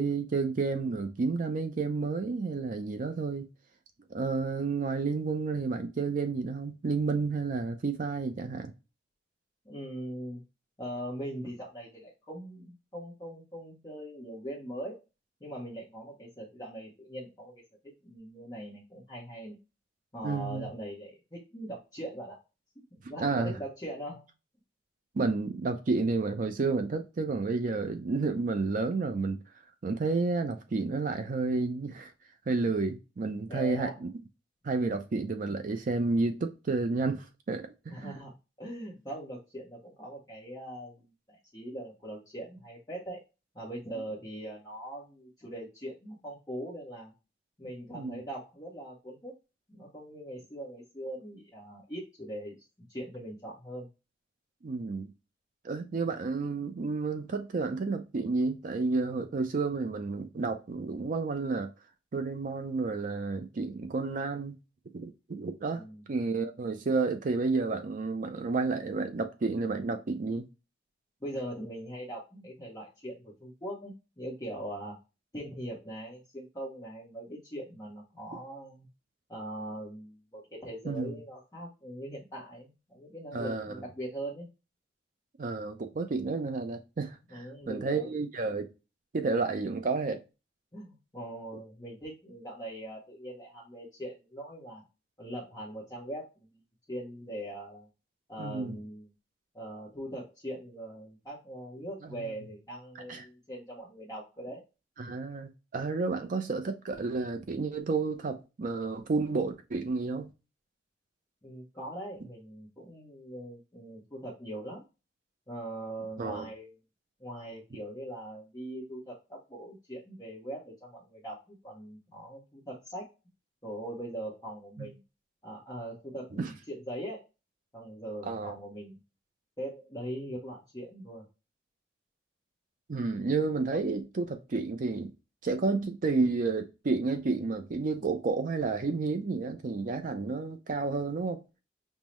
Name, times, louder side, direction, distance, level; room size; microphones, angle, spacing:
voice 1, 0.0-3.5 4.1-8.7 20.2-20.7 23.2-23.5 25.2-29.4 29.8-32.1 32.5-34.1 34.6-38.2 47.9-48.2 54.6-55.1 55.6-61.7 62.1-64.6 64.9-65.8 66.1-70.5 80.8-81.1 83.3-83.8 85.4-88.7 89.1-90.2 98.4-98.8 102.2-102.3 103.1-103.3 105.0-110.3 116.2-116.5 126.4-126.5 128.2-128.6 132.9-135.1 135.4-141.4, right 3 dB, 45° right, 0.4 m, -31 dB
voice 2, 9.6-10.4 10.8-15.0 15.4-19.6 20.1-22.4 23.1-24.3 33.5-34.0 37.9-38.3 38.6-43.2 43.5-47.1 47.6-49.3 49.7-52.5 52.9-53.9 65.7-66.1 71.2-75.0 75.3-78.9 79.3-84.5 87.3-88.1 90.7-94.8 95.2-96.6 96.9-97.9 98.3-99.1 99.5-104.6 111.4-114.8 115.5-116.7 117.2-123.1 123.6-125.0 125.4-127.3 127.7-129.0 129.6-131.2, right 1 dB, 20° left, 0.8 m, -41 dB
5.4 x 2.0 x 3.0 m
head